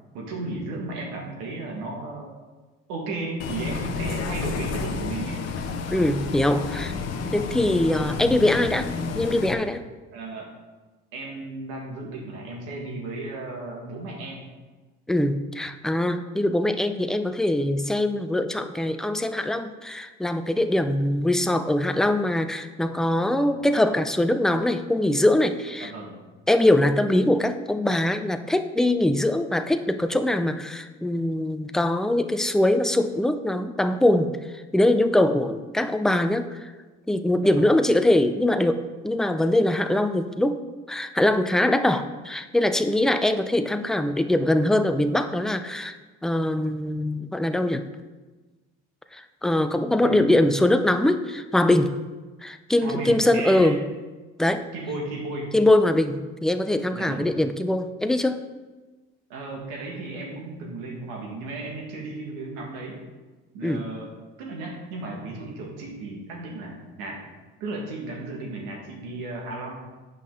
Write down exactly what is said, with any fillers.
Một chút nghỉ dưỡng mà em cảm thấy là nó ok thì em sẽ thay đổi ý tưởng của mình ấy. Ừ, hiểu. Thế thì ờ, em đi với ai đã? Em đi với ai đã? Ờ, em đang dự định là em sẽ đi với ờ, bố mẹ em. Ừ. À, đi với bố mẹ em thì em có thể xem hoặc lựa chọn cái Onsen Hạ Long, là một cái địa điểm resort ở Hạ Long mà nó có kết hợp cả suối nước nóng này, khu nghỉ dưỡng này. Dạ vâng. Em hiểu là tâm lý của các ông bà ấy là thích đi nghỉ dưỡng và thích được có chỗ nào mà ừm, có những cái suối và sục nước nóng tắm bùn, thì đấy là nhu cầu của các ông bà nhé. Thì một điểm nữa mà chị có thể, nhưng mà được, nhưng mà vấn đề là Hạ Long thì lúc Hạ Long thì khá là đắt đỏ, nên là chị nghĩ là em có thể tham khảo một địa điểm gần hơn ở miền Bắc, đó là ờ, gọi là đâu nhỉ. Ờ, có có một địa điểm suối nước nóng ấy, Hòa Bình, Kim Hòa Kim Bình Sơn ở nghe đấy, Kim Bôi Kim Bôi. Kim Bôi Hòa Bình, thì em có thể tham khảo cái Vâng. địa điểm Kim Bôi, em đi chưa? Ờ, cái đấy thì em cũng từng lên Hòa Bình nhưng mà em chưa đi cái ngắm đấy. Ờ, Ừ. tức là nhá, nhưng mà ví dụ như kiểu chị thì xác định là nhà, tức là chị đang dự định là nhà chị đi ờ, Hạ Long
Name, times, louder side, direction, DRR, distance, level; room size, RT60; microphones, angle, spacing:
voice 1, 0.1-2.3 2.9-5.4 10.1-10.5 11.1-14.4 23.3-23.5 25.8-26.2 37.4-37.8 50.0-50.5 52.8-53.7 54.7-55.5 56.9-57.4 59.3-63.0 63.5-64.1 64.4-67.2 67.6-69.7, right 2 dB, 80° right, 0 dB, 1.9 m, -34 dB
Bus, 3.4-9.5, left 5 dB, 50° left, 0.8 m, -31 dB
voice 2, 5.9-6.9 7.3-8.9 9.2-9.8 15.1-25.9 26.5-34.3 34.7-36.7 37.1-40.6 40.9-46.0 46.2-47.9 49.1-51.9 52.4-53.8 54.4-54.6 55.5-58.4 63.6-63.8, left 1 dB, ahead, 9 dB, 0.3 m, -22 dB
8.2 x 5.6 x 3.8 m, 1.3 s
supercardioid pair, 95°, 32 cm